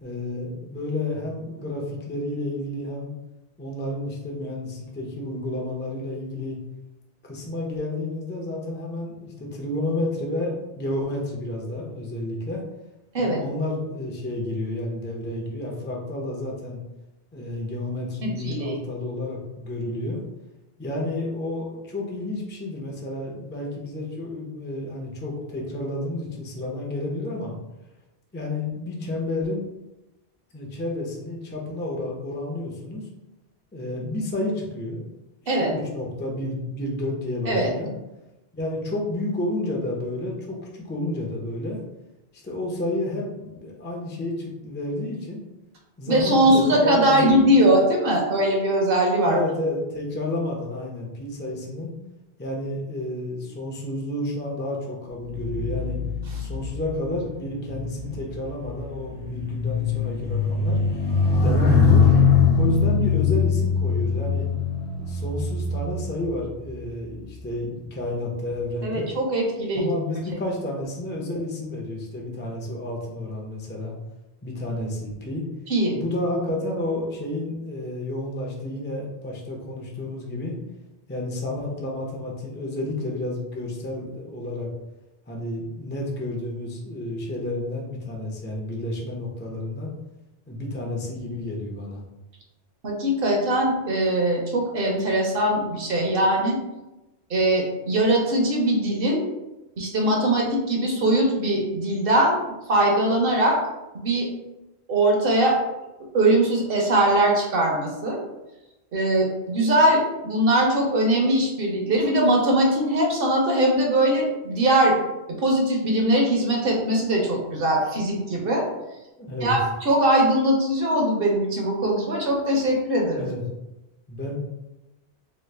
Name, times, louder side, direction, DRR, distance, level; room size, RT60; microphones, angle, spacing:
voice 1, 0.0-3.1 3.6-6.6 7.2-12.6 13.2-16.8 17.3-20.2 20.8-27.5 28.3-29.6 30.5-33.1 33.7-35.1 35.4-37.9 38.5-41.8 42.3-45.4 46.0-47.6 49.3-51.9 52.4-56.0 56.4-60.8 61.4-62.1 62.6-64.5 65.0-69.1 69.7-73.9 74.4-75.4 75.9-80.6 81.1-84.7 85.3-89.9 90.5-92.0 119.2-119.6 123.2-123.5 124.1-124.4, left 2 dB, 20° left, -2 dB, 0.3 m, -30 dB
voice 2, 18.2-18.8 35.5-35.7 37.5-37.7 46.1-49.4 56.3-56.4 68.8-69.9 75.7-76.0 92.8-96.6 97.3-99.2 99.8-102.3 102.7-103.6 103.9-104.3 104.9-105.6 106.1-108.2 108.9-115.0 115.4-118.6 119.4-123.3, right 1 dB, 60° right, -1 dB, 0.8 m, -21 dB
sound 1, 55.2-66.8 67.6-67.9, left 5 dB, 75° left, 1.0 m, -23 dB
3.0 x 2.3 x 3.3 m, 0.98 s
omnidirectional pair, 1.1 m